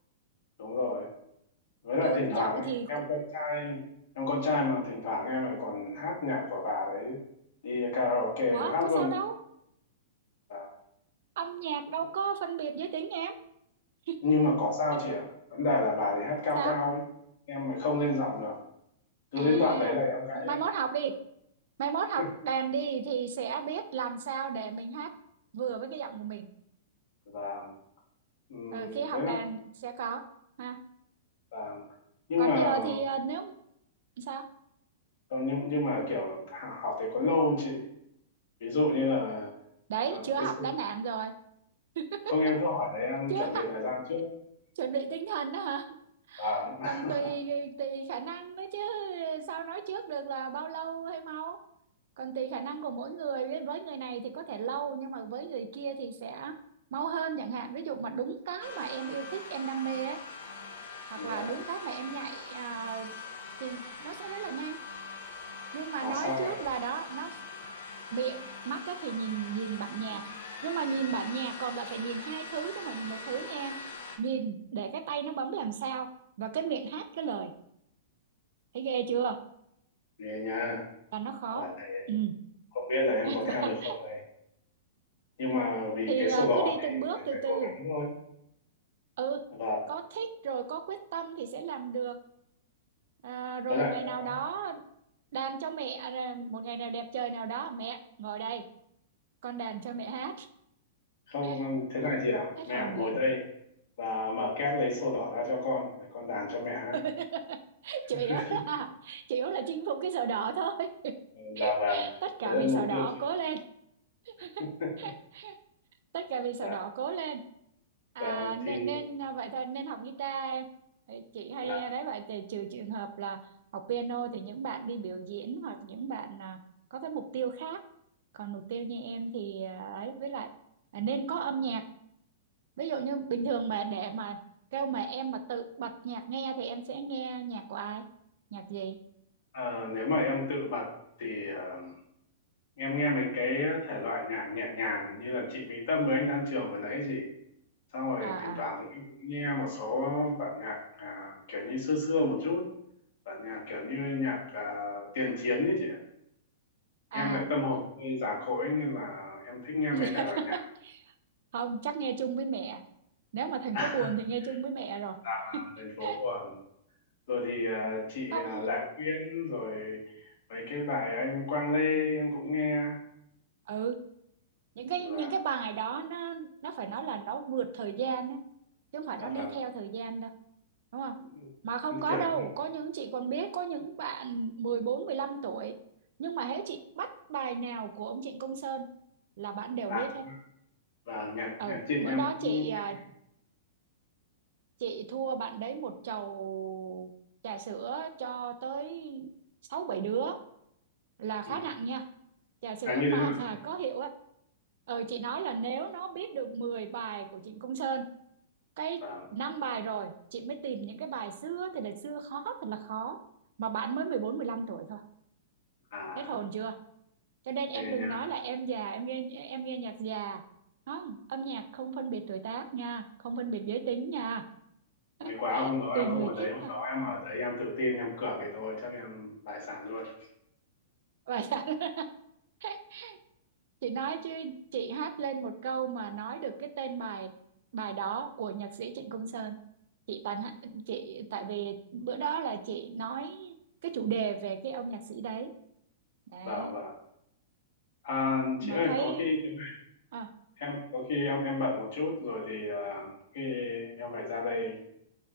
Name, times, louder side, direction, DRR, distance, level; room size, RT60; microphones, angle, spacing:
voice 1, 0.6-1.1 1.8-2.6 2.9-3.9 4.1-7.2 7.6-9.1 10.5-10.7 14.2-17.0 17.5-18.6 19.3-20.6 27.3-27.7 28.5-29.4 31.5-31.8 32.3-33.0 35.3-37.9 38.6-39.5 40.1-40.7 42.3-44.4 46.4-47.3 61.2-61.6 66.0-66.6 80.2-80.8 81.5-82.0 82.7-84.2 85.4-87.0 87.3-88.1 89.6-89.8 93.7-94.3 101.3-103.4 104.0-107.0 108.3-108.6 111.4-112.0 112.4-113.0 114.8-114.9 116.6-116.7 118.2-119.0 121.6-121.9 139.5-140.9 141.2-141.9 142.8-147.3 147.9-152.7 153.2-156.0 157.1-160.6 163.7-164.1 165.2-166.5 167.3-170.0 170.5-173.0 175.0-175.3 179.2-179.5 181.4-181.5 181.9-182.3 189.9-190.3 191.1-192.7 201.5-201.6 202.8-203.4 209.0-209.2 215.9-216.3 217.7-218.2 225.2-230.1 246.4-246.9 248.0-249.8 250.6-254.8, left 2 dB, 65° left, -4 dB, 1.4 m, -31 dB
voice 2, 2.0-3.0 8.5-9.3 11.4-13.4 14.1-14.2 16.6-16.7 19.4-20.0 20.3-21.1 21.8-25.1 25.5-26.5 28.7-30.2 30.6-30.8 32.4-33.5 34.2-34.4 39.9-41.3 42.0-42.1 43.3-43.6 44.8-45.9 46.3-46.5 46.8-51.6 52.2-56.5 56.9-60.2 61.1-63.1 63.6-64.8 65.7-67.4 68.1-70.2 70.6-73.8 74.2-76.1 76.4-77.5 78.7-79.4 81.1-81.7 82.1-82.3 83.3-83.9 86.1-87.7 89.2-89.4 89.9-92.2 93.2-94.8 95.3-98.6 99.4-100.5 101.4-101.6 102.7-103.2 106.9-107.6 107.8-111.1 111.6-113.6 114.3-114.6 115.0-115.5 116.1-117.4 118.2-120.7 121.1-123.4 123.7-126.6 126.9-127.8 128.4-130.5 130.9-131.8 132.8-134.4 134.7-138.0 138.5-139.0 148.2-148.6 157.1-157.5 159.9-161.0 161.5-162.8 163.3-165.2 166.0-166.2 168.3-168.7 173.7-174.0 174.8-178.4 178.9-180.3 180.9-181.1 181.6-185.7 186.2-188.9 189.4-190.2 191.6-193.0 194.8-197.1 197.4-199.3 199.7-200.4 201.2-202.0 202.6-204.1 204.9-208.0 208.8-209.0 209.3-213.2 213.6-215.0 216.2-216.7 217.5-220.4 220.9-224.4 225.2-225.7 225.9-226.7 231.3-232.1 232.6-233.2 233.8-237.3 237.7-239.5 240.1-243.5 243.8-245.5 246.3-246.7 248.6-249.3 250.1-250.3, right 7 dB, 65° right, 9 dB, 0.3 m, -34 dB
sound 1, 58.6-74.2, left 4 dB, 90° left, 0.5 m, -43 dB
4.5 x 2.4 x 2.3 m, 0.74 s
hypercardioid pair, 155°, 0 cm